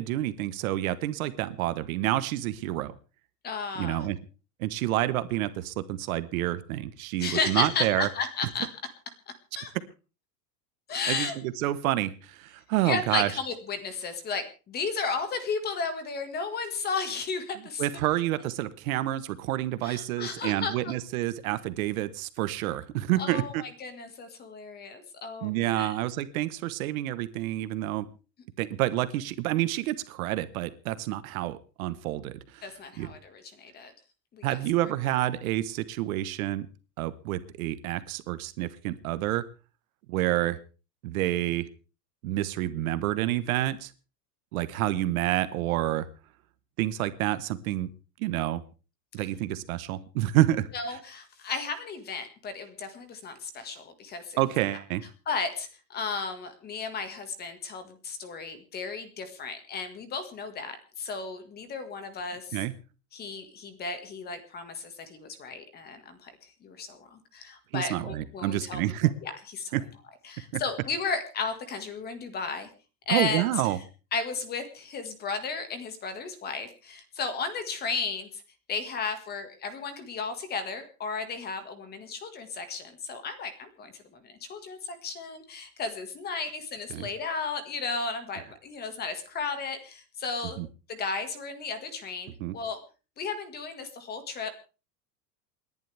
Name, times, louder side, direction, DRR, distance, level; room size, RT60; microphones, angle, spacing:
voice 1, 0.0-3.0 3.7-4.2 4.6-8.1 11.1-13.3 17.8-23.6 25.4-28.1 28.6-32.7 33.0-33.1 34.4-36.7 37.0-39.4 40.1-40.6 41.0-41.7 42.2-43.9 44.5-46.1 46.8-47.9 48.2-48.6 49.1-50.7 54.4-55.0 62.5-62.7 67.7-69.1 69.7-69.8 73.1-73.8 86.9-87.1 90.6-90.7 92.4-92.5, right 15 dB, 55° right, 13 dB, 1.2 m, -28 dB
voice 2, 3.4-4.1 7.2-8.7 9.6-9.7 10.9-11.4 12.8-17.9 19.8-20.9 23.2-25.9 32.6-33.9 34.3-34.6 50.7-54.4 55.3-62.6 63.1-68.8 69.2-69.3 69.6-69.8 70.2-72.7 73.1-73.4 74.1-78.4 78.7-83.9 84.2-90.6 90.9-92.8 93.2-94.5, left 4 dB, 20° left, 9 dB, 1.8 m, -34 dB
28.5 x 11.0 x 3.4 m, 0.34 s
supercardioid pair, 165°, 50 cm